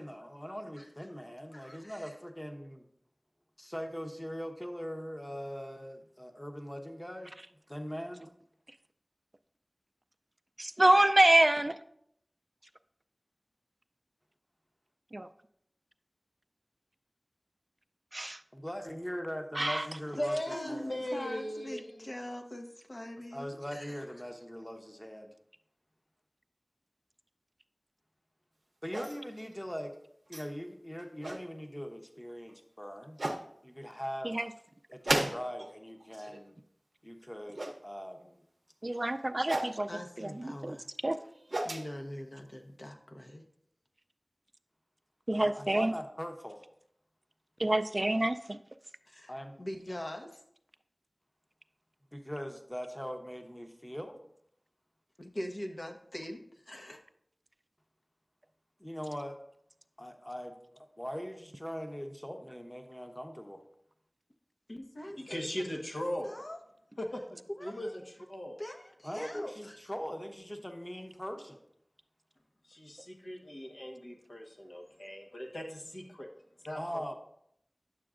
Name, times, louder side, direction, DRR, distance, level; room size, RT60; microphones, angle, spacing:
voice 1, 0.0-2.8 3.6-7.3 7.7-8.3 18.5-21.0 23.3-25.3 28.8-29.9 30.3-33.2 33.6-34.3 34.9-36.5 37.0-38.4 45.3-46.6 49.3-49.5 52.1-54.2 58.8-59.4 60.0-63.6 69.0-71.6 76.7-77.1, equal, 20° left, 4 dB, 0.8 m, -41 dB
voice 2, 1.5-2.1 20.5-24.1 39.9-40.8 41.6-43.4 49.1-49.3 49.6-50.4 55.2-57.0 64.7-65.7 66.2-66.6 67.6-68.0 68.6-69.8, left 1 dB, 60° left, 4 dB, 0.9 m, -43 dB
voice 3, 10.6-11.8 15.1-15.3 18.1-18.4 19.6-19.9 34.2-34.5 38.8-39.9 40.2-40.8 41.0-41.2 45.3-45.9 47.6-48.6, right 1 dB, 40° right, 11 dB, 0.3 m, -26 dB
voice 4, 20.2-22.1 65.2-66.4 67.0-68.0 68.3-68.6 72.6-76.3 76.6-76.8, equal, 85° left, -1 dB, 1.2 m, -38 dB
sound 1, 28.9-29.5 30.3-30.5 31.0-31.4 32.5-32.6 33.2-33.4 35.0-35.7 36.0-36.4 37.6-37.8 39.5-39.8 41.2-41.9, right 1 dB, 75° right, 0.6 m, -33 dB
10.0 x 6.9 x 2.5 m, 0.72 s
wide cardioid pair, 45°, 0 cm